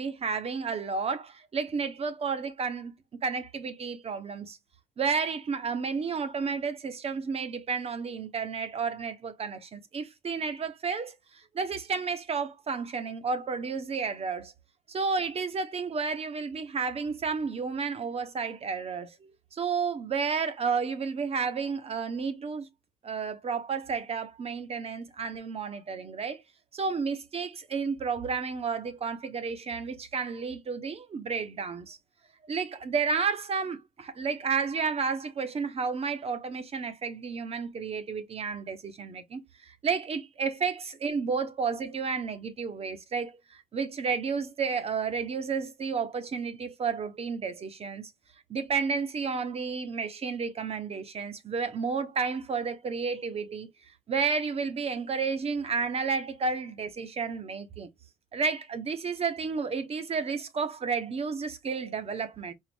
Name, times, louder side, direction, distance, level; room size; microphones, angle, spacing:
voice 1, 0.0-4.6 5.0-14.5 14.9-22.7 23.0-26.4 26.7-32.0 32.4-48.1 48.5-53.7 54.1-57.9 58.3-62.5, right 5 dB, 35° right, 1.0 m, -31 dB
4.6 x 2.5 x 3.6 m
cardioid pair, 110°, 17 cm